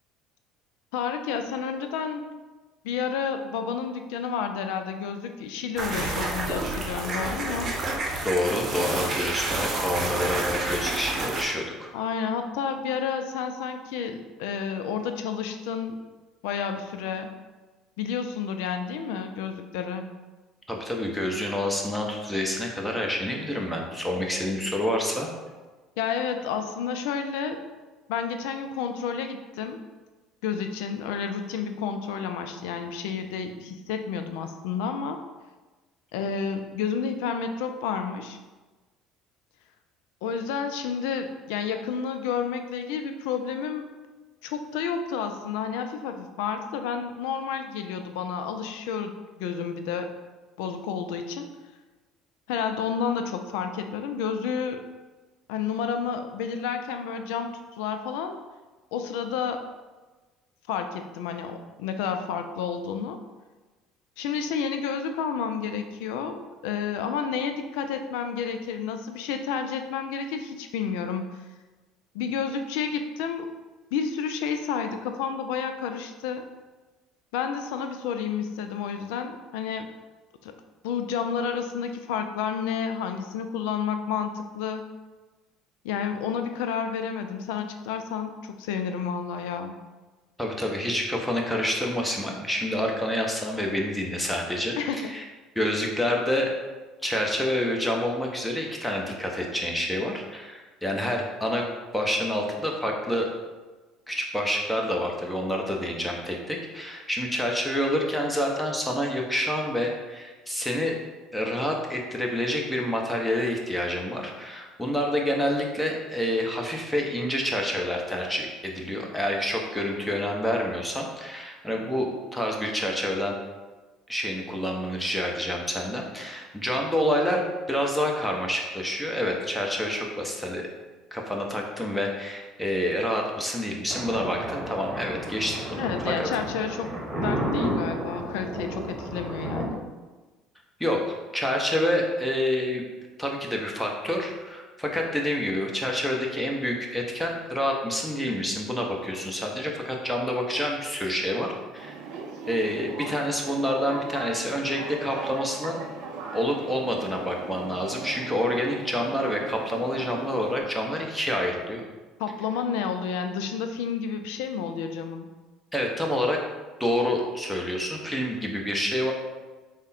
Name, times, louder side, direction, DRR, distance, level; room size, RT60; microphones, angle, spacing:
voice 1, 0.9-2.2 2.8-7.7 11.9-16.0 16.4-17.3 18.0-20.1 26.0-27.6 28.1-29.8 30.4-35.2 36.1-38.4 40.2-43.9 44.4-50.1 50.6-51.5 52.5-54.8 55.5-58.4 58.9-59.6 60.7-63.2 64.2-71.4 72.1-73.5 73.9-76.5 77.3-79.9 80.4-80.5 80.8-84.9 85.8-89.8 94.8-95.1 135.7-139.8 162.2-165.3, left 7 dB, 70° left, 7 dB, 0.3 m, -30 dB
sound 1, 5.8-11.4, right 2 dB, 40° right, 0.8 m, -29 dB
voice 2, 8.2-11.9 20.7-25.3 90.4-95.2 95.6-96.5 97.0-101.7 101.9-103.3 104.1-111.0 111.3-123.4 124.1-127.4 127.7-130.6 131.1-136.3 140.8-142.8 143.2-151.9 152.5-155.8 156.3-161.8 165.7-166.4 166.8-169.1, left 1 dB, 5° left, 0 dB, 0.8 m, -28 dB
Thunder, 133.9-139.6, equal, 20° right, 1.2 m, -32 dB
sound 2, 151.8-160.6, right 4 dB, 65° right, 0.5 m, -38 dB
3.5 x 2.1 x 4.1 m, 1.3 s
hypercardioid pair, 65°, 0 cm